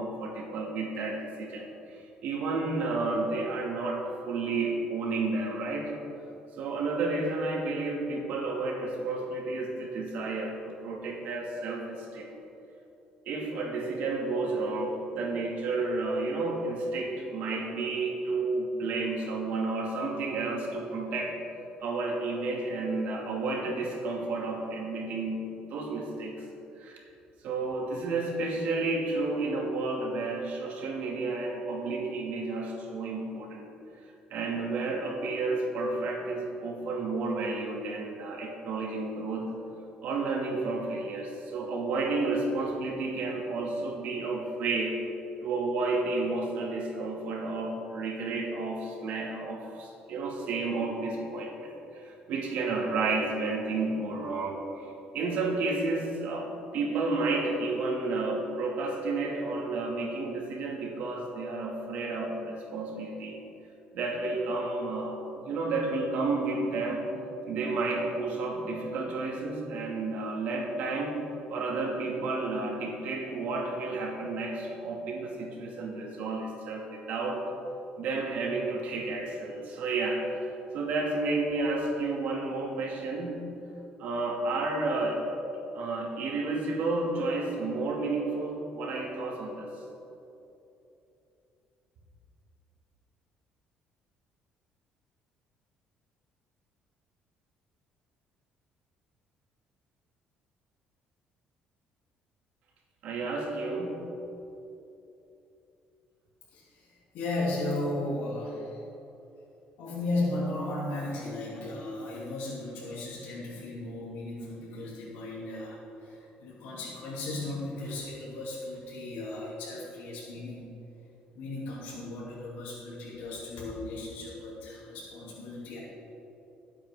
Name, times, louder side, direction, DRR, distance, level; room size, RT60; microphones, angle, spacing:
voice 1, 0.0-5.9 6.6-12.3 13.3-21.4 21.8-26.4 26.8-27.0 27.4-33.7 34.3-39.6 40.0-45.0 45.4-54.8 55.1-63.4 63.9-67.0 67.5-71.1 71.5-77.4 78.0-83.4 84.0-85.3 85.7-89.7 103.0-104.0, right 3 dB, 65° right, -1 dB, 2.5 m, -31 dB
voice 2, 106.5-108.8 109.8-120.7 121.3-125.8, left 2 dB, 85° left, -6 dB, 3.1 m, -35 dB
21.0 x 8.6 x 3.8 m, 2.9 s
cardioid pair, 160°, 3 cm